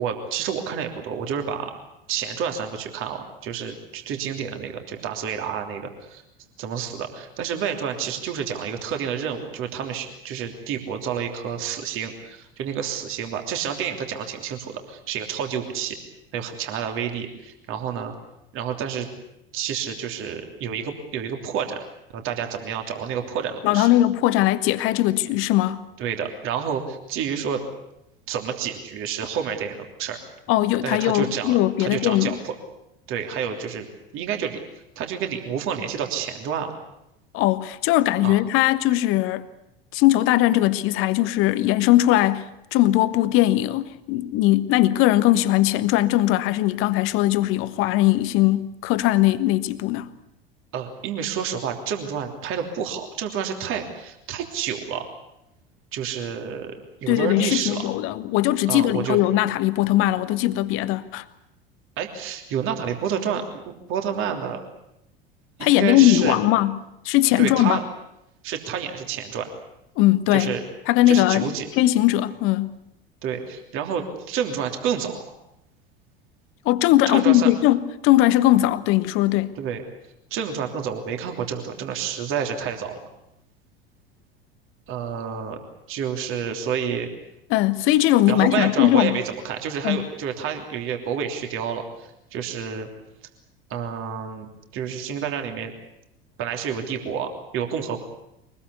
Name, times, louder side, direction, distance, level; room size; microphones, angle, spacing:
voice 1, 0.0-1.7 2.1-6.2 6.6-16.0 16.3-18.1 18.5-19.1 19.5-21.8 22.1-23.9 26.0-27.6 28.3-30.2 30.8-32.5 33.1-33.9 34.1-34.6 34.9-36.7 38.2-38.4 50.7-55.0 55.9-56.7 57.0-57.8 58.7-59.2 62.0-64.6 65.6-66.4 67.4-67.8 68.4-69.5 70.3-70.6 71.1-71.7 73.2-75.2 77.1-77.5 79.6-79.8 80.3-83.0 84.9-85.6 85.9-87.1 88.3-92.9 93.7-95.7 96.4-98.0, right 7 dB, 45° right, 3.2 m, -29 dB
voice 2, 23.6-25.8 30.5-32.4 37.3-39.5 39.9-42.5 42.7-50.1 57.1-61.2 65.6-66.8 67.0-67.8 70.0-70.5 70.9-72.8 76.6-79.5 87.5-89.2 89.8-90.1, left 15 dB, 45° left, 1.3 m, -20 dB
23.5 x 20.5 x 8.4 m
figure-of-eight pair, 75°, 30 cm